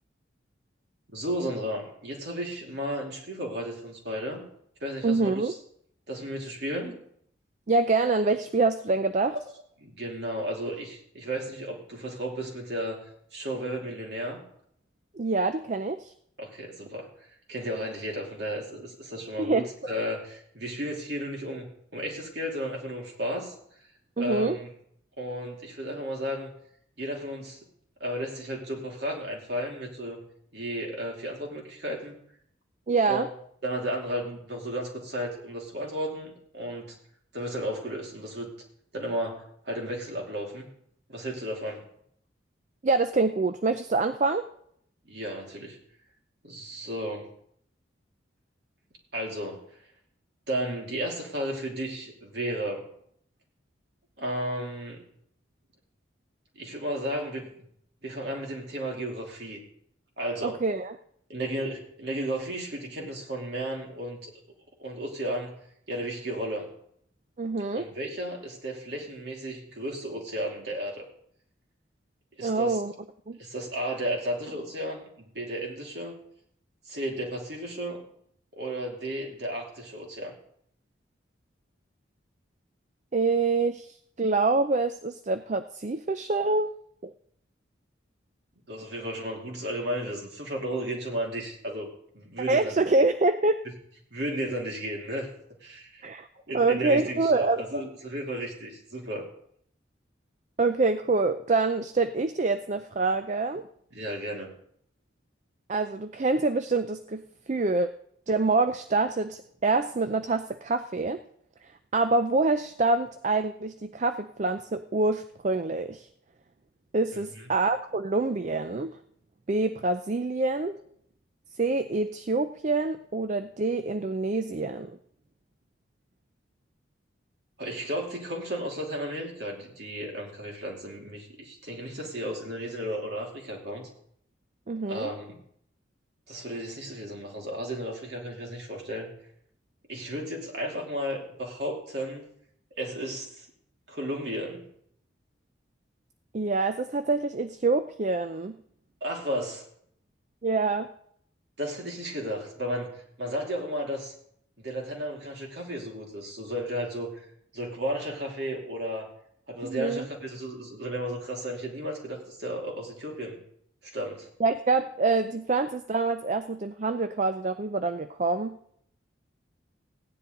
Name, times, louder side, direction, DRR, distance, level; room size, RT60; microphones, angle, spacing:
voice 1, 1.1-4.5 4.8-5.5 6.1-7.0 9.8-13.0 13.3-14.4 16.4-17.1 17.5-23.5 24.2-24.7 25.2-26.5 27.0-27.6 28.0-30.2 30.5-32.1 33.1-33.3 33.6-37.0 37.3-38.5 38.9-40.7 41.1-41.8 45.0-45.8 46.4-47.3 49.1-49.6 50.5-52.8 54.2-55.0 56.5-57.5 58.0-59.6 60.2-60.6 61.3-64.3 64.8-65.6 65.9-66.7 67.7-71.1 72.4-72.8 73.4-76.2 76.9-78.0 78.5-80.4 88.7-92.8 93.6-93.7 94.1-95.3 95.6-96.1 96.5-99.3 103.9-104.5 117.1-117.5 127.6-133.9 134.9-135.4 136.3-139.1 139.9-142.3 142.8-143.5 143.9-144.7 149.0-149.6 151.6-152.9 153.2-154.1 154.6-157.1 157.5-159.1 159.5-163.4 163.8-164.3, equal, 60° right, 0 dB, 2.8 m, -33 dB
voice 2, 5.0-5.5 7.7-9.4 15.1-16.1 19.4-19.7 24.2-24.6 32.9-33.3 42.8-44.4 60.4-60.9 67.4-67.8 72.4-72.9 73.3-73.4 83.1-86.7 87.0-87.1 92.5-93.6 96.0-96.3 96.5-97.6 100.6-103.7 105.7-107.2 107.5-107.9 108.3-111.2 111.9-116.1 116.9-119.0 119.5-120.8 121.6-124.9 134.7-135.1 146.3-148.6 150.4-150.9 159.6-160.0 164.4-168.5, right 3 dB, 40° right, 9 dB, 0.4 m, -26 dB
16.0 x 10.0 x 3.9 m, 0.67 s
head